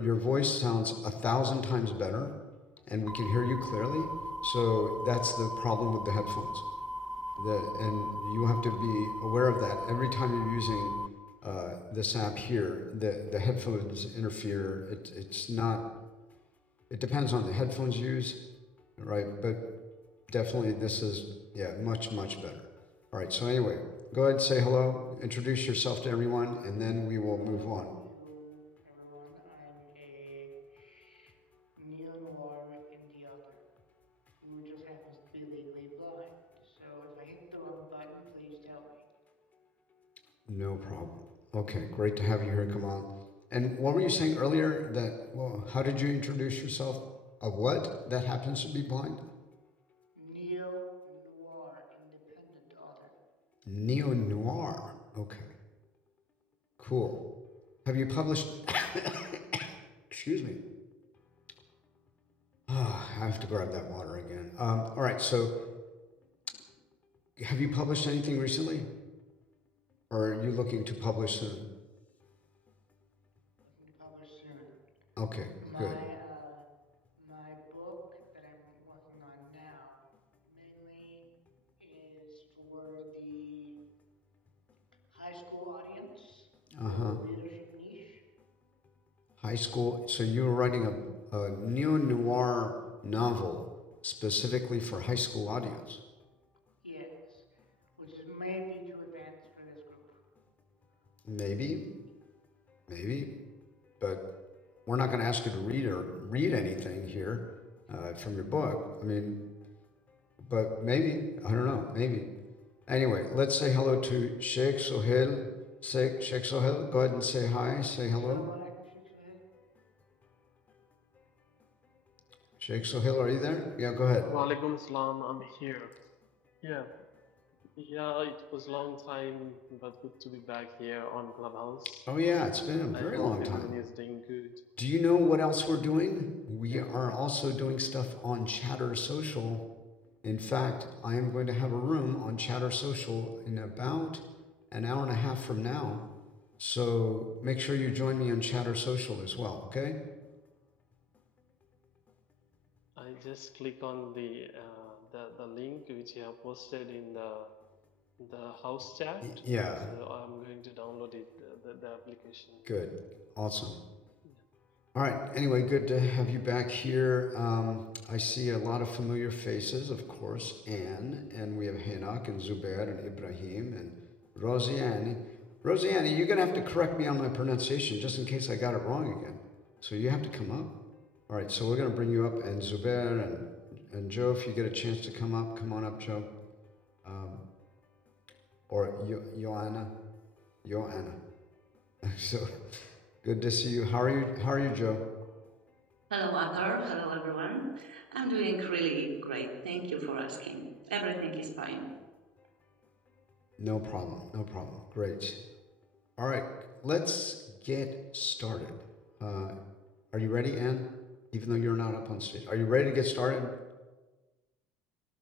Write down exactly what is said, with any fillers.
Your voice sounds a thousand times better and we can hear you clearly. So that's the problem with the headphones. The, and you have to be aware of that. Every time you're using uh, this app here, the, the headphones interfere. It, it's not, it depends on the headphones you use, right? But definitely this is, yeah, much, much better. All right, so anyway, go ahead and say hello, introduce yourself to everyone, and then we will move on. No problem. Okay, great to have you here. Come on. And what were you saying earlier? That, well, how did you introduce yourself? A what? That happens to be blind? Neo-noir independent author. Neo-noir. Okay. Cool. Have you published... Excuse me. Oh, I have to grab that water again. Um, all right, so have you published anything recently? Or are you looking to publish soon? Looking to publish soon. Okay, my, good. Uh, my book that I'm working on now mainly is for the high school audience. Uh-huh. Leadership niche. High school, so you're writing a, a neo-noir novel specifically for high school audience? Yes, which is maybe too advanced for this group. Maybe, maybe, but we're not going to ask you to read or read anything here uh, from your book. I mean, but maybe, I don't know, maybe. Anyway, let's say hello to Sheikh Sohail. Say, Sheikh Sohail, go ahead and say hi, say hello. Sheikh Sohail, are you there? Yeah, go ahead. Wa alaikum assalam, I'm here. Yeah. Yeah, it was a long time, but good to be back here on Clubhouse. Oh yeah, it's been a very long time. Everything is doing good. Do you know what else we're doing? We are also doing stuff on Chatter Social. In fact, I am going to have a room on Chatter Social in about an hour and a half from now. So make sure you join me on Chatter Social as well, okay? I just click on the uh, the, the link which you have posted in the the house chat. Yeah. So I'm going to download it, the, the application. Good. Awesome. Yeah. All right. Anyway, good to have you back here. Um, I see a lot of familiar faces, of course. Anne, and we have Hinak and Zubair and Ibrahim and Rosianne. Rosianne, you're going to have to correct me on my pronunciation just in case I got it wrong again. So you have to come up. All right. So we're going to bring you up, and Zubair and, and Joe, if you get a chance to come up, come on up, Joe. Um, Or Yo Joanna, Joanna. So good to see you. How are you? How are you, Joe? Hello, Arthur. Hello, everyone. I'm doing really great. Thank you for asking. Everything is fine. No problem. No problem. Great. All right. Let's get started. Uh, are you ready, Anne? Even though you're not up on stage, are you ready to get started?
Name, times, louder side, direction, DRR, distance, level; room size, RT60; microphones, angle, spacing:
voice 1, 0.0-2.3 2.9-4.1 4.4-6.6 7.4-11.0 11.4-15.9 16.9-18.4 19.0-19.6 20.3-21.2 21.5-22.6 23.1-23.8 24.1-27.9 40.5-41.1 41.5-43.0 43.5-47.0 47.4-49.2 53.7-54.8 55.1-55.4 56.8-57.2 57.9-59.7 60.1-60.6 62.7-65.6 67.4-68.9 70.1-71.7 75.2-75.5 75.8-75.9 86.7-87.2 89.4-91.0 91.3-92.7 93.0-93.6 94.0-96.0 101.2-101.9 102.9-103.3 104.0-104.2 104.9-107.4 107.9-109.4 110.5-112.3 112.9-115.4 115.8-118.4 122.6-124.3 132.1-133.7 134.8-139.6 140.2-144.2 144.7-146.0 146.6-149.9 159.2-159.9 162.6-162.9 163.4-163.8 164.9-173.9 174.4-175.2 175.6-179.4 179.8-180.7 181.3-183.4 183.9-186.3 187.0-187.4 188.7-189.9 190.6-191.2 192.0-192.9 193.2-195.0 203.6-205.4 206.2-206.5 206.8-207.9 208.1-208.7 209.2-209.5 210.1-210.8 211.3-213.5, left 5 dB, 35° left, 5 dB, 4.7 m, -31 dB
sound 1, 3.1-11.1, equal, ahead, 1.1 m, -37 dB
voice 2, 27.3-31.3 31.8-33.5 34.4-36.3 36.6-38.9 50.1-53.1 73.8-74.7 75.6-76.6 77.2-80.0 80.5-81.2 81.8-83.7 85.1-86.5 86.9-88.2 96.8-97.4 98.0-100.2 118.1-119.4, left 1 dB, 90° left, 2 dB, 3.2 m, -45 dB
voice 3, 124.3-125.9 126.6-126.9 127.8-132.1 132.9-134.5 136.7-137.2 153.0-157.5 158.2-162.8 164.2-164.3, left 13 dB, 60° left, 11 dB, 1.0 m, -40 dB
voice 4, 196.1-200.6 200.9-201.9, right 4 dB, 80° right, 3 dB, 3.7 m, -33 dB
26.0 x 17.5 x 7.1 m, 1.2 s
figure-of-eight pair, 60°, 5 cm